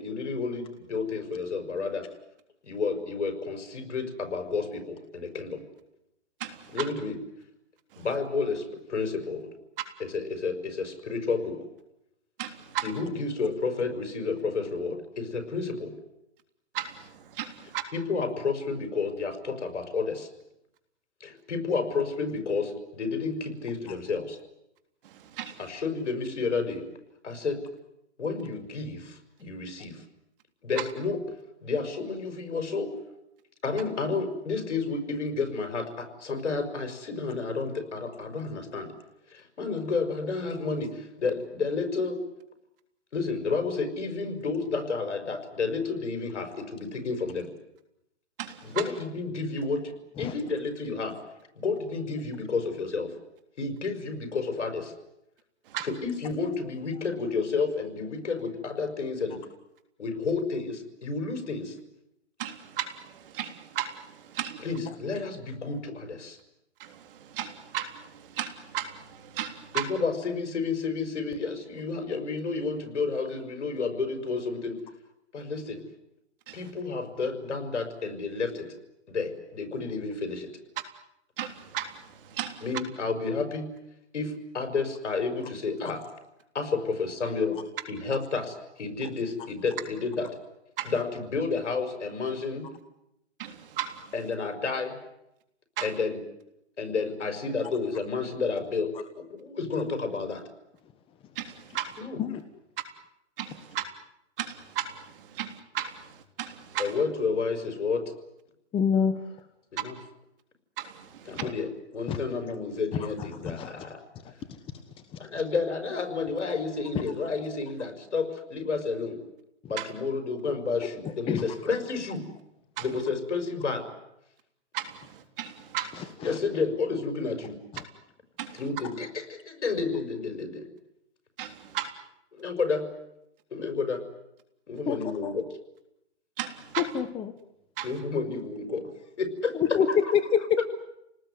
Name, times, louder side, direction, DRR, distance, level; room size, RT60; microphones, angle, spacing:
voice 1, 0.0-2.1 2.6-5.6 6.7-7.2 8.0-9.5 10.0-11.6 12.8-15.9 17.9-20.3 21.2-24.4 25.6-26.9 27.2-27.6 28.2-30.0 30.6-31.2 31.6-32.9 33.6-38.9 39.3-42.2 43.1-47.5 48.6-51.2 51.6-53.1 53.6-54.9 55.8-59.4 60.0-61.8 64.6-66.4 69.7-74.8 75.3-75.8 76.5-78.7 79.1-80.5 82.6-83.7 84.1-86.0 86.5-87.6 87.9-90.3 90.8-92.7 94.1-95.0 95.8-96.2 96.8-100.4 102.0-102.2 106.8-108.0 109.7-109.9 111.3-114.0 115.2-119.2 119.7-122.2 122.8-123.8 126.2-127.6 128.5-130.7 132.3-132.8 133.5-134.0 134.7-135.5 137.8-138.9 139.2-139.8, left 4 dB, 80° left, 7 dB, 5.7 m, -31 dB
voice 2, 6.4-6.9 7.9-8.1 9.8-9.9 12.4-12.9 16.7-17.8 25.0-25.6 30.8-30.9 48.4-48.8 55.7-55.9 62.4-64.7 66.8-69.9 76.5-76.7 81.4-82.6 90.8-90.9 93.4-94.1 95.8-95.9 101.4-102.0 103.4-103.8 104.4-106.9 110.8-111.4 119.8-119.9 122.8-122.9 124.7-126.1 128.4-128.6 131.4-131.9 136.4-136.9 137.8-137.9, right 10 dB, 50° right, 7 dB, 3.7 m, -35 dB
voice 3, 108.7-109.2 111.3-111.5 112.1-112.2 112.9-113.7 121.3-121.4 126.2-126.4 127.7-127.8 134.9-135.0 135.2-135.3 136.8-137.3 139.5-139.9 140.1-140.2, left 8 dB, 15° left, 9 dB, 1.2 m, -27 dB
29.5 x 19.0 x 9.5 m, 0.85 s
hypercardioid pair, 140°, 35 cm